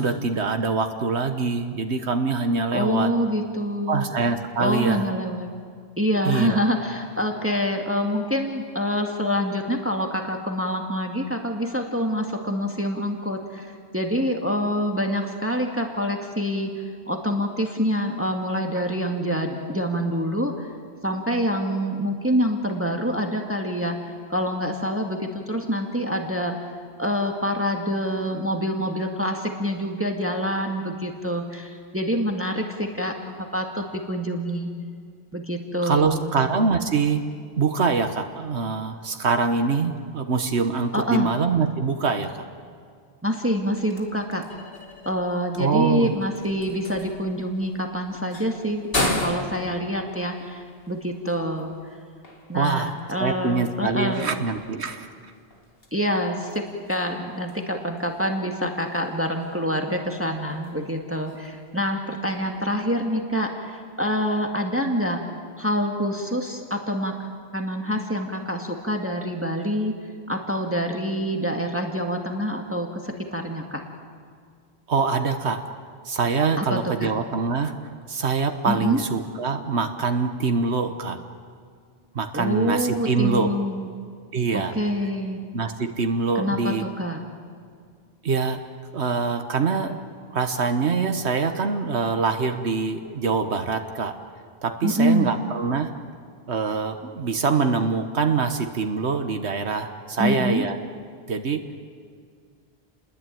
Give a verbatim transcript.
Udah tidak ada waktu lagi, jadi kami hanya lewat. Oh gitu. Wah sayang sekali Oh ya. hanya lewat. Iya, Iya. oke, eee, mungkin, eee, selanjutnya kalau Kakak ke Malang lagi, Kakak bisa tuh masuk ke Museum Angkut. Jadi, eee, banyak sekali Kak koleksi otomotifnya, eee, mulai dari yang jad zaman dulu, sampai yang mungkin yang terbaru ada kali ya, kalau nggak salah begitu. Terus nanti ada, eee, parade mobil-mobil klasiknya juga jalan, begitu. Jadi menarik sih Kak, apa patut dikunjungi, begitu. Kalau sekarang masih buka ya Kak? Eee, sekarang ini, eee, Museum Angkut di Heeh. Malang masih buka ya Kak? Masih masih buka Kak, eee, jadi Oh. masih bisa dikunjungi kapan saja sih, eee, kalau saya lihat ya, begitu. Nah, Wah, saya eee pengen sekali ya heeh. nanti. Iya sip Kak, nanti kapan-kapan bisa Kakak bareng keluarga ke sana, begitu. Nah pertanyaan terakhir nih Kak, eee, ada nggak hal khusus atau makanan khas yang Kakak suka dari Bali, atau dari daerah Jawa Tengah atau ke sekitarnya Kak? Oh ada Kak, saya Apa kalau tuh ke Kak? Jawa Tengah, saya paling Mhm. suka makan timlo Kak. Makan nasi Oh timlo. timlo, Iya, oke. nasi timlo Kenapa tuh di Kak? Ya, eee, karena rasanya ya saya kan, eee, lahir di Jawa Barat Kak, tapi saya nggak Mhm. pernah, eee, bisa menemukan nasi timlo di daerah saya ya. Mhm. Jadi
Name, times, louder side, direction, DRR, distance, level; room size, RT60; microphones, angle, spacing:
voice 1, 0.0-3.1 3.9-5.0 6.2-6.6 35.8-37.2 37.6-42.3 45.6-46.1 52.5-52.9 53.2-55.1 74.9-75.6 76.0-77.7 78.1-81.2 82.1-83.5 84.3-84.7 85.5-86.8 88.2-88.6 88.9-90.0 90.3-94.1 94.6-95.9 96.5-100.8 101.3-101.6, right 4 dB, 85° right, 7 dB, 1.6 m, -24 dB
voice 2, 2.7-4.1 4.6-5.5 6.0-20.7 21.0-26.6 27.0-34.7 35.3-36.3 40.9-41.3 43.2-44.4 45.1-51.7 52.5-54.3 55.9-65.2 65.6-67.3 67.5-69.9 70.3-73.8 76.6-77.1 78.7-79.0 82.3-83.9 84.5-85.4 86.4-87.2 94.8-95.4 100.2-100.7, equal, 10° right, 2 dB, 2.1 m, -26 dB
sound 1, 43.5-63.0, left 1 dB, 60° left, 3.1 m, -37 dB
30.0 x 21.5 x 9.3 m, 2.1 s
omnidirectional pair, 1.1 m